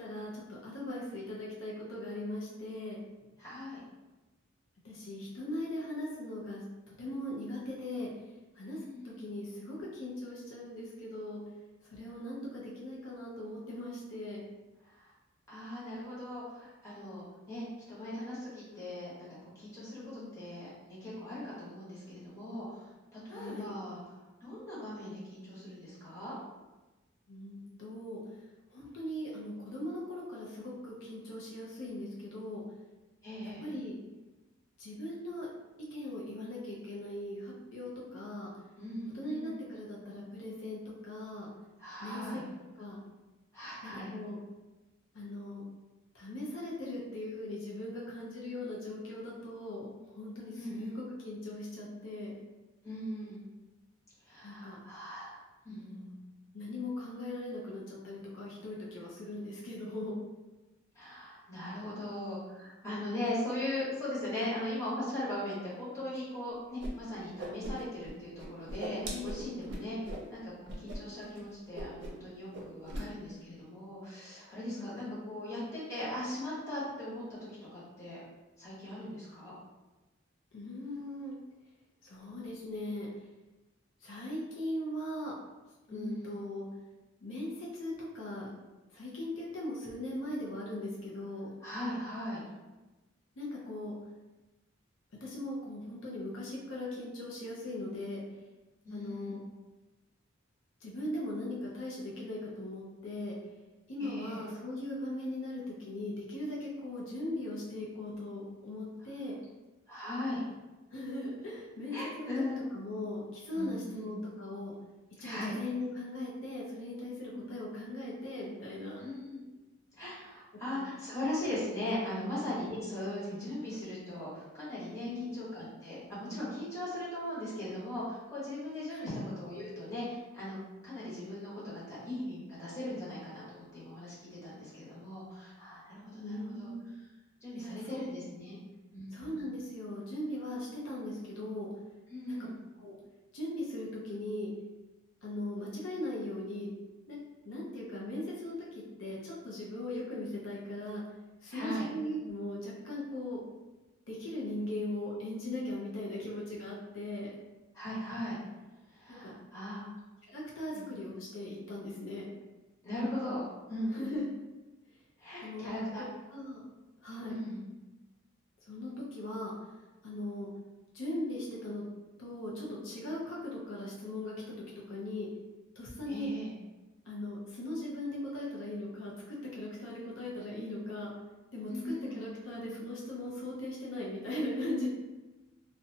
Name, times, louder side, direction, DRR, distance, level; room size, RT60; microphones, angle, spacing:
voice 1, 0.0-3.0 4.8-6.6 7.0-8.1 8.5-11.4 11.9-14.4 20.0-20.4 23.3-23.8 27.3-28.2 28.7-32.6 33.4-33.9 34.8-35.5 35.9-38.5 39.1-41.5 42.0-42.3 42.8-43.0 43.8-44.4 45.1-45.6 46.1-52.3 54.4-54.8 55.7-56.1 56.5-60.2 69.0-69.7 74.7-75.2 80.5-81.3 82.0-83.1 84.0-85.3 85.9-86.7 87.2-88.5 88.9-91.5 93.4-93.9 95.2-98.2 98.9-99.4 100.8-103.4 103.9-109.4 110.9-112.3 112.7-114.7 115.2-119.0 120.7-120.9 122.1-122.3 125.0-125.4 128.9-129.2 136.2-136.8 137.5-137.8 139.1-141.7 142.3-142.4 142.8-143.0 143.3-144.5 145.2-146.7 147.1-147.2 147.4-151.0 151.4-153.4 154.1-157.3 159.1-159.3 160.3-162.3 163.9-164.2 165.4-165.9 166.3-166.6 167.0-167.4 168.7-169.5 170.0-170.5 170.9-171.8 172.2-174.3 174.9-175.3 175.8-176.3 177.1-181.1 181.5-184.9, left 1 dB, 70° left, -4 dB, 0.5 m, -39 dB
voice 2, 3.4-3.8 8.8-9.2 14.8-15.1 15.5-19.1 19.4-24.0 24.4-26.3 33.2-33.6 38.1-38.3 38.8-39.6 41.8-42.4 43.5-44.1 50.5-51.0 52.8-53.4 54.2-56.0 60.9-77.2 77.7-78.2 78.6-79.5 85.9-86.4 91.6-92.4 98.8-99.4 104.0-104.5 109.9-110.4 111.9-112.7 113.5-114.1 115.2-115.5 117.3-117.4 119.0-119.4 120.0-130.6 130.8-136.7 137.4-138.6 138.9-139.2 142.1-142.5 151.5-151.9 157.7-158.4 158.9-159.9 160.7-160.8 162.8-164.1 165.2-166.0 167.2-167.6 176.1-176.5 181.7-182.2, left 1 dB, 15° left, -10 dB, 0.9 m, -39 dB
Whoosh swoosh swish, 66.8-66.9 67.2-68.1 68.4-70.3 70.7-71.0 71.2-71.4 71.7-72.3 72.5-73.1, right 1 dB, 55° right, 0.5 m, -39 dB
2.6 x 2.1 x 2.7 m, 1.1 s
head